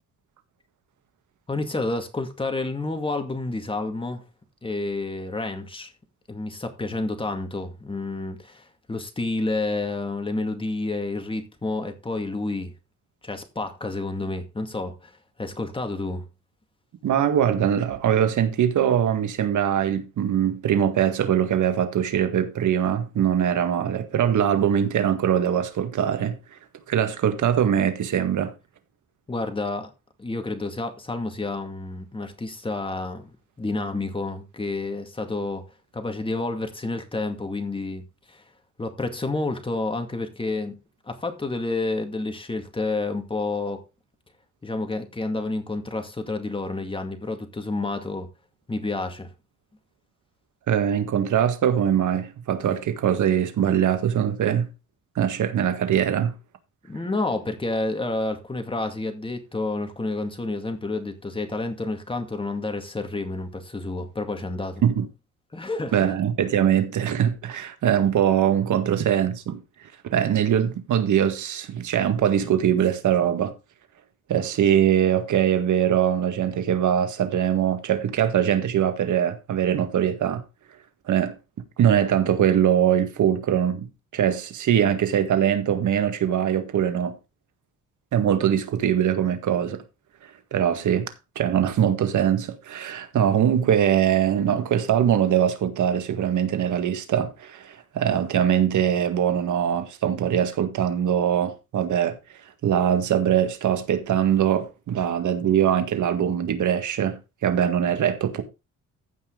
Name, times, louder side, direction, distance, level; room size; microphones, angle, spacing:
voice 1, 1.5-4.2 4.6-5.9 6.3-12.7 13.2-15.1 15.4-16.2 29.3-29.9 30.2-35.6 35.9-38.4 38.8-40.8 41.0-43.8 44.6-48.3 48.7-49.3 56.9-64.8 65.5-66.1, left 2 dB, 15° left, 2.2 m, -29 dB
voice 2, 17.0-26.4 26.9-28.5 50.7-54.7 55.2-56.3 64.8-65.1 65.9-69.6 70.1-73.5 74.3-80.4 81.1-81.4 81.8-83.9 84.1-87.1 88.1-89.8 90.2-91.1 91.4-102.2 102.6-108.4, right 9 dB, 70° right, 1.8 m, -22 dB
15.0 x 5.6 x 3.9 m
cardioid pair, 100°, 32 cm